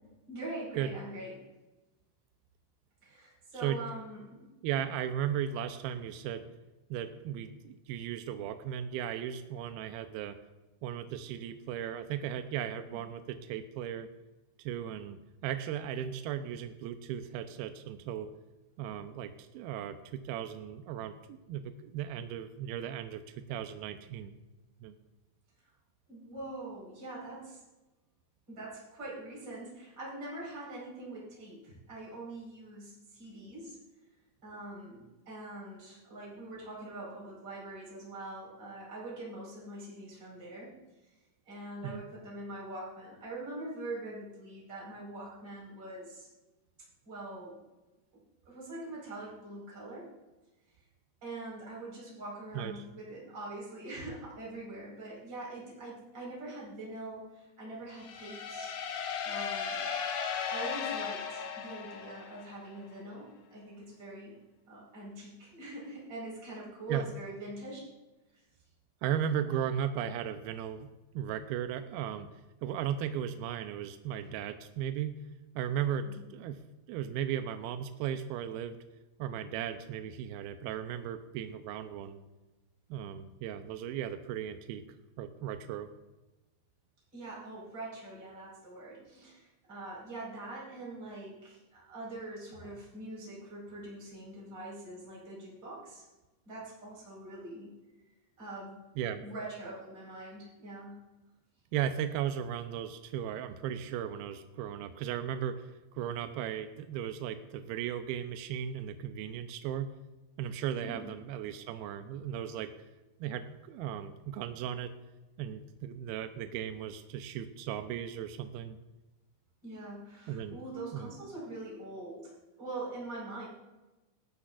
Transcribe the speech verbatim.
Great, great. Good. I'm great. So, So yeah, I remember last time you said that we you used a Walkman. Yeah, I used one. I had the one with the C D player. I think I had yeah, I had one with the tape player too. And actually, I didn't start using Bluetooth headsets until um, like t- uh, two thousand around the, the end of near the end of two thousand nineteen. Yeah. whoa, yeah, that's that's quite recent. I've never had anything with tape. I only used C Ds. Um, and like we were talking about public libraries as well, uh, I would get most of my C Ds from there, and I would put them in my Walkman. I remember very vividly that my Walkman was, well, it was like a metallic blue color, and I would just walk around Nice. with it, obviously, everywhere. But yeah, it I I never had vinyl. I never had tapes. Um, I always liked the idea of having a vinyl. I think it's very uh, antique and it's kind of cool. It's Yeah. very vintage. I remember growing up, I had a vinyl record. Um, I don't think it was mine. It was my dad's, maybe. I remember it it was maybe at my mom's place where I lived, or my dad's. Maybe he had it, but I remember being around one. Um, yeah, those are yeah, the pretty antique re- retro. Yeah, oh, retro. Yeah, that's the word. Uh, yeah, that and like other sort of music reproducing devices like the jukebox. That's also really uh, Yeah, retro in my mind. Yeah. yeah. I think I was around those too. I, I'm pretty sure when I was growing up, because I remember growing up, I there was like the video game machine in the convenience store, and I'm sure they have Mhm. them at least somewhere. And those like they had um, guns on it, and the, the the game was to shoot zombies or something. Yeah. And then Ooh, those yeah, consoles are really old. Well, in my mind.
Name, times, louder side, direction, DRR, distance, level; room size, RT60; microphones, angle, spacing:
voice 1, 0.3-1.4 3.0-4.5 12.9-13.0 26.1-27.6 28.5-33.8 34.4-40.7 41.0-41.2 41.5-46.3 47.0-47.6 48.4-50.1 51.2-59.8 60.5-64.4 64.7-67.8 76.0-76.3 87.1-96.0 96.4-97.7 98.4-98.8 99.2-101.0 110.8-111.1 119.6-123.5, right 2 dB, 30° right, -4 dB, 5.1 m, -43 dB
voice 2, 4.6-6.5 6.9-10.4 10.8-14.1 14.6-18.3 18.8-23.2 23.5-24.3 24.8-25.0 41.8-42.0 52.6-52.8 66.9-67.1 69.0-70.9 71.1-72.3 72.6-75.1 75.6-76.6 76.9-78.8 79.2-82.3 82.9-84.8 85.2-85.9 99.0-99.2 101.7-105.7 106.0-109.9 110.4-112.7 113.2-114.9 115.4-118.8 120.3-120.6 120.9-121.1, right 9 dB, 85° right, 8 dB, 2.5 m, -36 dB
sound 1, 58.0-62.7, left 7 dB, 70° left, 2.0 m, -36 dB
19.0 x 12.5 x 2.5 m, 1.1 s
omnidirectional pair, 4.3 m